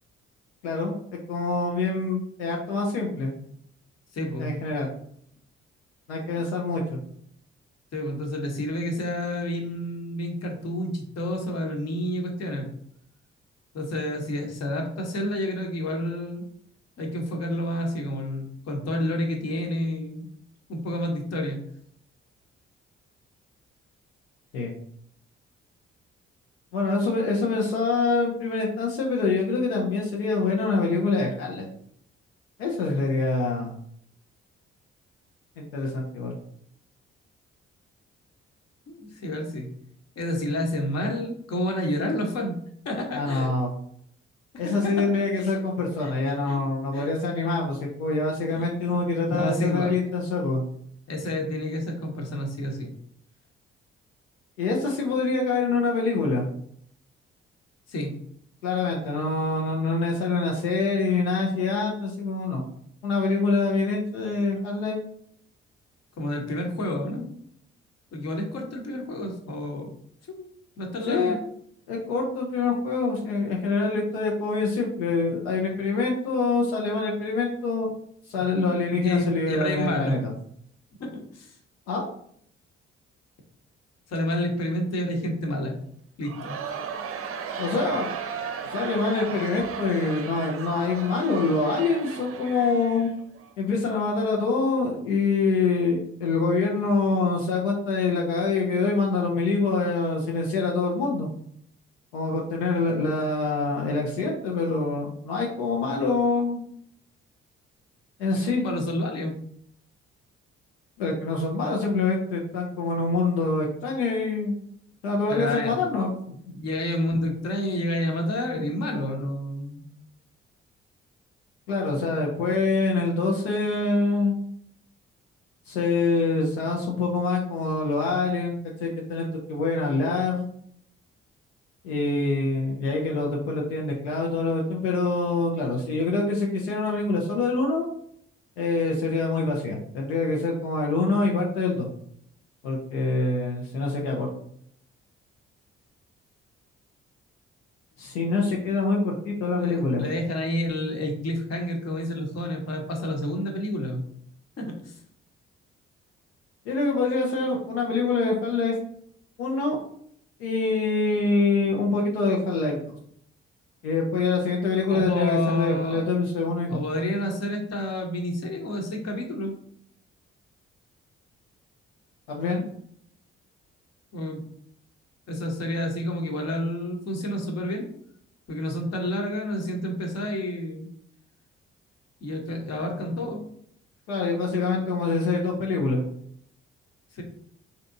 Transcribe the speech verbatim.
Claro, es como bien, es harto más simple Sí, pues. en general. No hay que pensar mucho. Sí, pues, entonces le sirve que sea bien, bien cartoon, chistoso para los niños y cuestiones. Entonces, si se adapta a Zelda, yo creo que igual hay que enfocarlo más así, como el- con todo el lore que tiene, un poco más de historia. Sí. Bueno, eso, eso pensaba en primera instancia, pero yo creo que también sería buena una película de Harley. Eso sería interesante igual. Sí, igual sí. Eso si la hacen mal, ¿cómo van a llorar los fans? Ah, no. Eso sí tendría que ser con personas, ya no, no podría ser animada, pues si el juego ya básicamente como que trataba de No, sí, ser pues. realista en su época. Ese tiene que ser con personas sí o sí. Y eso sí podría caber en una película, Sí, claramente, no, no, no es necesario una serie ni nada gigante, así como no. Una película bien hecha de Half-Life, como del primer juego, ¿no? Porque igual es corto el primer juego, o sí, no es tan sí, largo. es corto el primer juego, sí, en general la historia es como bien simple. Hay un experimento, sale mal el experimento, salen los alienígenas se Y, y liberan en Brian el malo. planeta. Ah, Sale mal el experimento y ahora hay gente mala. Listo. o sea, sale mal el experimento y no, no hay malo, los aliens son como empiezan a matar a todos y el gobierno se da cuenta de la cagada que quedó y manda a los milicos a silenciar a todo el mundo, como contener la, la- el accidente, pero no hay como malo en sí, Malos son los aliens. pero es que no son malos, simplemente están como en un mundo extraño y la Pero naturaleza es eh, matarnos. llegáis a un mundo extraño y llegáis a matar, eres malo, ¿no? Claro, o sea, después en el doce se, se avanza un poco más como los aliens, ¿cachai? Que están estos que pueden hablar, y, y ahí que los, después los tienen de esclavos y todo lo que pero claro, si yo creo que si quisiera una película solo del uno eh, sería muy vacía. Tendría que ser como el uno y parte del dos porque si no se queda corto. Si no se queda muy cortito la Le, película. le dejan ahí el, el cliffhanger, como dicen los jóvenes, para pasar a la segunda película. Yo creo que podría ser una película de Half-Life uno y un poquito de Half-Life dos. Y después ya la siguiente película O, tendría que ser de Half-Life dos, episodio uno y o dos. podrían hacer esta miniserie como de seis capítulos. También, Mm. Esa sería así como que igual al- funciona súper bien, porque no son tan largas, no se sienten pesadas y, y alca- abarcan todo. claro, y básicamente como si fuese dos películas. Sí.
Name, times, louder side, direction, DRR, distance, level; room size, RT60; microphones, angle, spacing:
voice 1, 0.6-3.3 4.4-4.9 6.1-7.0 24.5-24.7 26.7-31.7 32.6-33.7 35.6-36.4 43.1-43.7 44.6-50.6 54.6-56.5 58.6-62.7 63.0-65.0 71.1-71.4 71.9-77.9 78.3-80.3 81.9-82.1 87.6-88.1 88.7-93.1 93.6-101.3 102.1-106.6 108.2-108.6 111.0-114.5 115.0-116.4 121.7-124.4 125.7-130.5 131.8-137.8 138.6-141.9 142.6-144.3 148.0-150.1 156.7-158.8 159.4-159.8 160.4-162.9 163.8-166.8 172.3-172.7 184.1-186.0, left 3 dB, 90° left, -1 dB, 0.5 m, -25 dB
voice 2, 4.1-4.5 7.9-12.7 13.7-16.4 17.0-20.3 20.7-21.6 38.9-39.7 40.2-42.6 42.8-43.5 44.5-45.1 45.3-45.5 46.0-46.1 46.4-46.6 46.9-47.1 48.2-48.7 49.3-49.9 51.1-52.9 57.9-58.1 66.2-67.3 68.1-69.9 70.3-70.4 70.8-71.4 78.6-80.2 81.0-81.5 84.1-85.8 86.2-86.6 108.4-109.3 115.3-115.8 116.5-119.9 149.6-154.0 154.6-155.0 164.9-166.0 166.7-169.5 174.1-174.4 175.3-177.9 178.5-180.9 182.2-183.4 187.1-187.2, left 1 dB, 55° left, 2 dB, 0.9 m, -29 dB
Crowd, 86.2-93.5, right 6 dB, 45° right, 0.5 m, -35 dB
3.3 x 2.7 x 2.6 m, 0.66 s
hypercardioid pair, 45°, 31 cm